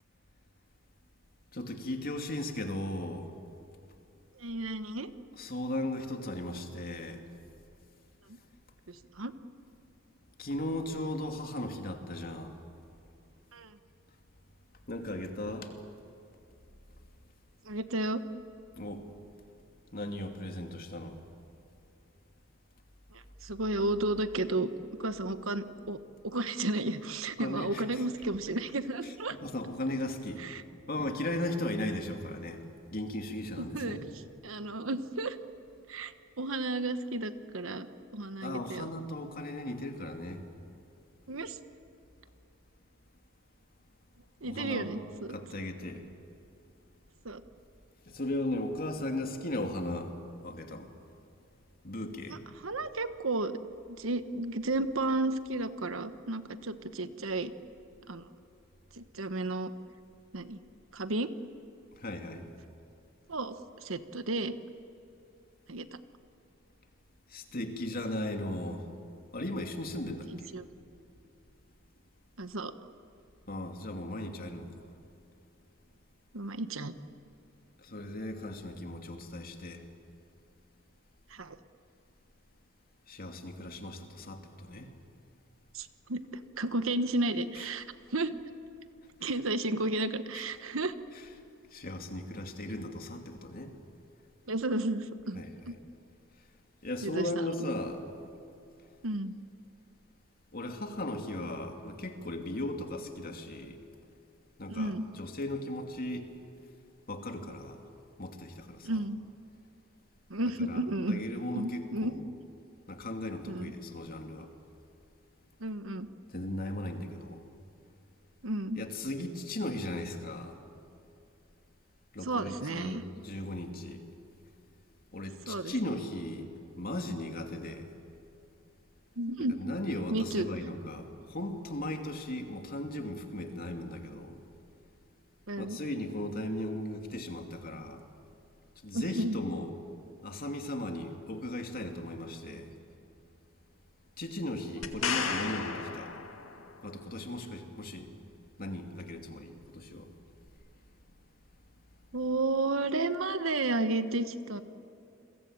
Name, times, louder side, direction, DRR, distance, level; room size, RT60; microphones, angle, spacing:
voice 1, 1.5-3.3 5.4-7.2 10.4-12.6 14.9-15.7 18.8-19.0 19.9-21.2 27.4-28.0 29.0-29.1 29.4-30.4 30.9-32.6 32.9-34.1 38.4-40.4 44.4-44.9 45.3-46.0 48.1-50.1 50.4-50.9 51.8-52.4 62.0-62.4 67.3-68.9 69.3-70.5 73.5-74.8 77.8-79.8 83.1-84.9 89.2-89.3 90.3-90.4 91.7-93.7 95.3-95.7 96.8-98.1 100.5-103.8 104.6-106.3 107.1-107.9 108.2-109.0 110.6-110.8 111.1-112.1 112.9-114.5 116.3-117.4 118.8-120.6 122.1-124.0 125.1-126.5 126.7-127.9 129.5-134.4 135.6-138.0 138.8-139.7 140.2-142.7 144.2-146.1 146.8-148.1 148.6-150.1, left 1 dB, 45° left, 4 dB, 2.7 m, -37 dB
voice 2, 4.4-5.1 8.3-8.4 8.9-9.3 13.5-13.8 17.6-18.2 23.1-24.7 25.0-26.0 26.2-29.4 30.4-30.6 33.6-34.1 34.4-35.4 35.9-37.9 38.1-38.9 41.3-41.6 44.4-45.6 47.2-47.4 52.3-53.5 53.9-57.5 58.1-58.3 59.0-59.7 60.3-60.6 60.9-61.3 63.3-64.6 65.7-65.9 70.3-70.6 72.4-72.7 76.3-76.9 81.3-81.6 85.7-87.8 88.1-88.3 89.2-90.9 94.5-95.4 95.7-95.8 97.0-97.4 99.0-99.3 104.7-105.1 108.8-109.2 110.3-111.2 111.5-112.1 113.4-113.7 115.6-116.1 118.4-118.8 122.2-123.0 125.5-125.9 129.2-129.6 130.1-130.5 135.5-135.8 138.9-139.4 152.1-154.6, right 2 dB, 75° right, 11 dB, 1.3 m, -33 dB
sound 1, 144.8-146.8 150.5-150.6, left 6 dB, 85° left, 1.9 m, -34 dB
29.5 x 22.0 x 8.9 m, 2.7 s
head